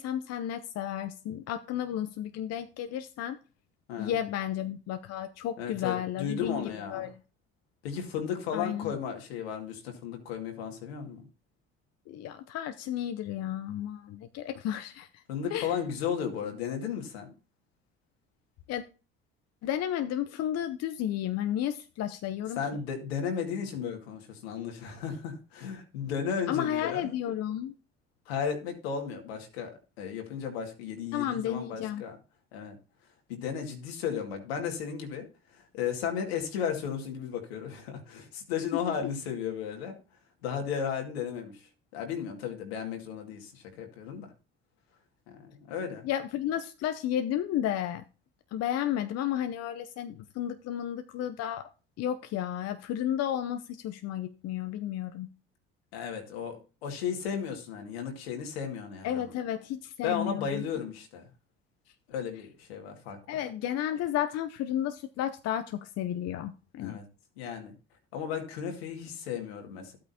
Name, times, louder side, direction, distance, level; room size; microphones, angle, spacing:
voice 1, 0.0-3.4 4.0-7.1 8.5-8.9 12.1-15.1 15.5-15.7 18.7-18.8 19.6-22.6 26.5-27.7 31.1-32.0 38.7-38.9 46.0-48.0 48.5-51.7 52.0-55.3 59.0-60.6 63.3-67.0, left 11 dB, 55° left, 0.7 m, -32 dB
voice 2, 5.6-7.1 7.8-11.3 15.3-17.3 22.6-27.1 28.3-29.7 30.0-32.2 32.5-32.8 33.3-35.3 35.5-39.9 40.4-41.6 41.9-44.3 45.3-46.0 55.9-59.3 60.0-61.3 62.1-63.4 66.8-67.1 67.4-67.7 68.1-70.0, left 7 dB, 85° left, 2.2 m, -34 dB
12.5 x 8.6 x 2.8 m
hypercardioid pair, 60°, 30 cm